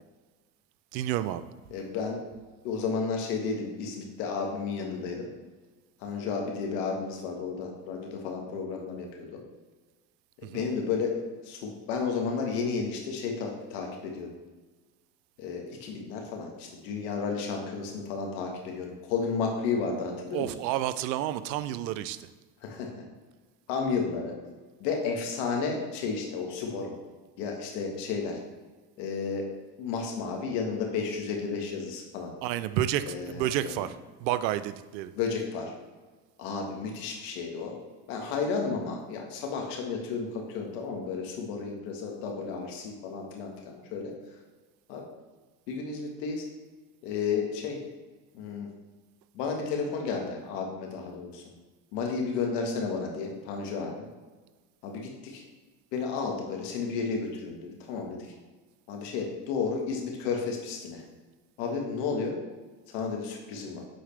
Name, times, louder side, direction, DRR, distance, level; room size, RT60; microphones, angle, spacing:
voice 1, 0.9-1.4 10.4-10.6 20.3-22.2 32.4-33.0 33.3-33.9 34.2-35.1, right 13 dB, 85° right, 14 dB, 0.6 m, -29 dB
voice 2, 1.7-2.2 2.6-5.3 6.0-9.3 10.4-14.3 15.4-20.5 22.6-22.9 23.7-24.3 24.8-26.9 27.4-28.4 29.0-32.3 33.0-33.9 35.1-35.7 36.4-37.8 38.1-44.1 44.9-45.1 45.7-46.4 47.0-47.8 48.3-48.7 49.3-51.4 51.9-54.1 54.8-55.4 55.9-58.3 58.9-61.0 61.6-62.4 62.9-63.8, left 5 dB, 75° left, 1 dB, 1.7 m, -32 dB
8.6 x 3.9 x 3.3 m, 1.3 s
supercardioid pair, 90°, 50 cm